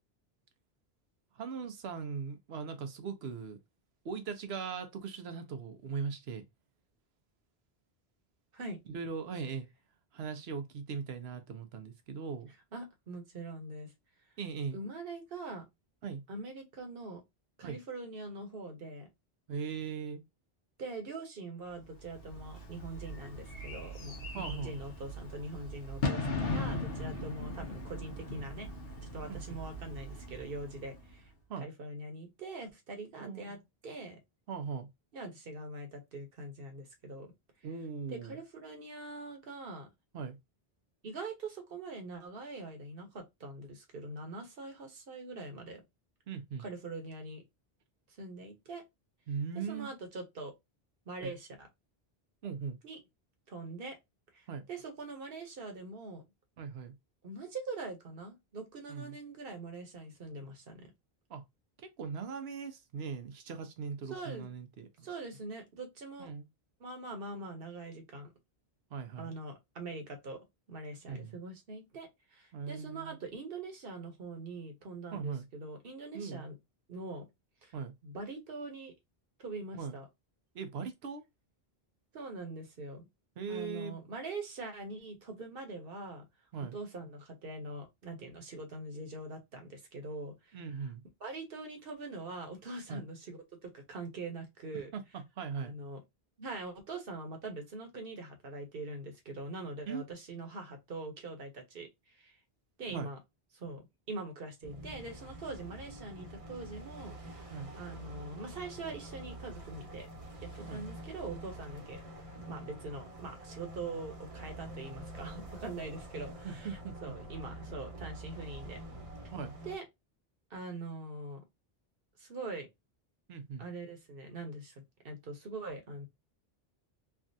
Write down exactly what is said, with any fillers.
ハノンさんはなんかすごく生い立ちが特殊だなと思いまして、はい。いろいろ、はい、ええ話を聞いてみたいなと思ったんですけど、あ、もちろんです。ええ、ええ生まれがはい、アメリカのカリはい、フォルニアの方で、ええ、で、両親はどちらとも日本人なんですけど、もう日はあ、は本人のお父さんと日本人のお父さんが、どちらとも多分個人的なね、ちょっとあ、私もわかんないですけど、用事でカリはフォルニアにいて、二人あ、が出会って、はあ、はあ、で、私が生まれたっていう感じなんですけど、おで、カリー、フォルニアがはい、意外とそこまで長い間いなかったんですけど、ななさい、はっさいぐらいまでうん、うん、カリフォルニアに住んでいて、うで、そのーん、後ちょっとマはい、レーシアうん、うん、に飛んで、はい、で、そこのマレーシアでもはい、はい、同じぐらいかな ?ろく、7うん。年ぐらいマレーシアに住んでましたね。あ、結構長めですね。なな、はちねんとろく、7そう、年って。そうですね。どっちも、うん。まあまあまあまあ長い時間、はい、はい。あの、アメリカとマレーシアで過うん。ごしていて、えで、そのー、後インドネシアの方に飛んだんではい、はい。すけど、インドネシアうん。のはい。バリ島に飛びましはた。い。え、バリ島そうなんですよ。あの、ええマレーシアに飛ぶまでは、おはい。父さんの家庭の、なんていうの、仕事の事情だったんですけど、うん、うん。バリ島に飛ぶのはお父はい。さんの仕事とか関係なく、はい、はい。あの、はい、お父さんはまた別の国で働いているんですけど、なのでん私の母と兄弟たちではい。今、そう、今も暮らしていて、で、その当時、マレーシアにいた当時も、はい。あの、まあ、最初は一緒に家族見てやってたはい。んですけど、お父さんだけ、まあ別の、まあ仕事を変えたと言いますか、わかんないですけど、そう、今、そう、単身赴任で。はい。で、あの、すごい、うん、うん。あれですね、何でしたっけ、えっと、すごい、あの、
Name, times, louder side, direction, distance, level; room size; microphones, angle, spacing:
voice 1, 1.3-3.6 4.0-6.4 8.9-9.7 10.1-12.5 14.4-14.9 16.0-16.2 17.6-17.8 19.5-20.2 24.3-24.8 27.1-27.3 29.3-29.6 31.5-31.7 33.1-33.6 34.5-34.9 37.6-38.4 40.1-40.4 46.3-46.6 49.3-49.9 51.2-51.3 52.4-52.8 54.5-54.6 56.6-56.9 58.9-59.2 61.3-61.4 61.8-64.9 66.2-66.5 68.9-69.3 71.1-71.4 72.5-73.2 75.1-75.5 76.1-76.4 77.7-77.9 79.7-80.0 80.5-81.2 83.4-84.0 86.5-86.8 90.5-91.0 92.9-93.0 94.7-95.7 99.9-100.0 102.9-103.1 107.5-107.7 110.7-110.8 116.4-117.0 119.3-119.5 123.3-123.6, right 6 dB, 85° right, 0.9 m, -39 dB
voice 2, 12.7-13.9 14.7-15.6 16.3-17.2 17.6-19.1 20.8-28.7 29.1-31.3 31.6-33.6 33.8-34.2 35.1-37.3 38.1-39.9 41.0-45.8 46.6-47.4 48.2-48.8 49.5-50.5 51.1-51.7 52.8-53.0 53.5-54.0 54.3-56.2 57.2-60.9 64.1-64.5 65.0-66.3 66.8-68.3 69.2-70.4 70.7-76.5 76.9-77.2 77.6-77.7 78.0-78.9 79.4-80.0 82.1-83.1 83.5-86.2 86.7-90.6 91.2-94.9 95.6-96.0 96.4-102.4 102.8-103.2 103.5-110.1 110.4-112.0 112.5-118.8 119.6-119.8 120.5-121.4 122.2-122.7 123.6-124.7 125.0-126.1, right 2 dB, 65° right, 1.1 m, -43 dB
Bird / Fireworks, 22.0-31.2, left 2 dB, 70° left, 1.0 m, -39 dB
sound 1, 104.6-119.8, right 1 dB, 35° right, 0.9 m, -47 dB
3.4 x 2.4 x 2.6 m
omnidirectional pair, 1.0 m